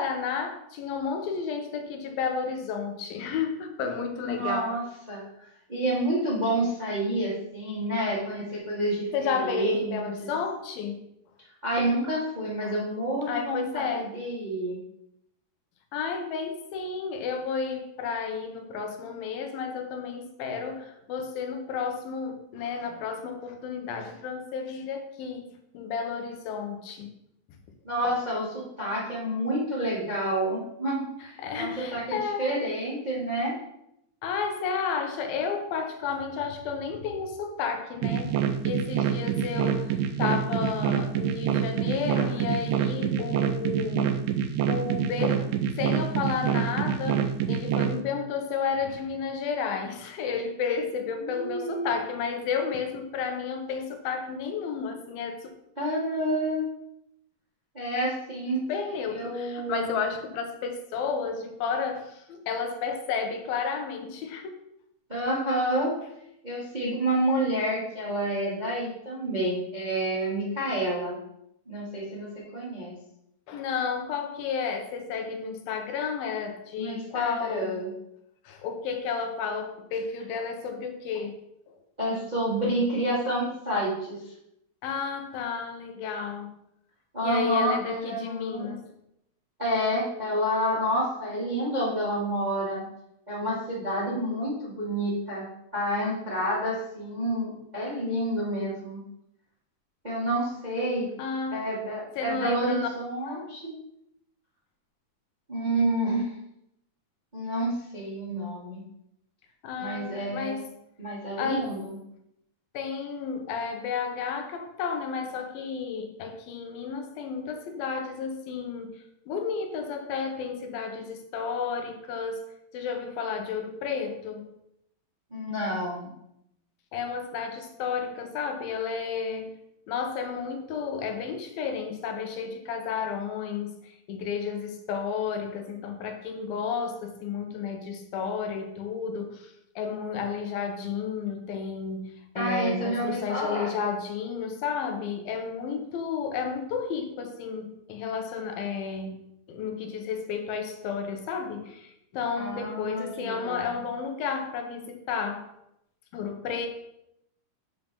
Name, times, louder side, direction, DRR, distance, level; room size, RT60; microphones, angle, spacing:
voice 1, 0.0-4.7 9.1-11.0 12.6-12.7 13.3-14.1 15.9-25.5 25.7-27.1 31.4-32.5 34.2-38.4 38.7-44.2 44.7-55.5 58.7-64.5 73.5-77.8 78.5-81.4 81.7-81.8 84.8-86.6 87.2-88.9 101.2-101.6 102.2-102.9 103.2-103.5 109.6-110.7 111.4-111.7 112.7-118.9 119.3-122.4 122.7-124.5 126.9-129.6 129.9-149.2 149.5-155.5 156.1-156.7, left 6 dB, 85° left, 5 dB, 2.7 m, -32 dB
voice 2, 4.1-5.2 5.7-10.3 11.6-14.8 27.8-33.6 51.2-52.0 55.8-56.6 57.7-58.6 59.1-59.9 65.1-65.9 66.4-71.2 71.7-72.9 76.8-77.9 82.0-84.3 87.1-88.7 89.6-92.8 93.3-95.5 95.7-99.0 100.0-101.1 101.5-103.7 105.5-106.3 107.3-108.8 109.8-110.6 111.0-111.9 125.3-126.1 142.3-143.7 152.4-153.7, right 1 dB, 30° right, -6 dB, 0.8 m, -29 dB
sound 1, 38.0-47.9, right 9 dB, 80° right, 2.1 m, -26 dB
8.4 x 3.5 x 5.6 m, 0.79 s
omnidirectional pair, 4.2 m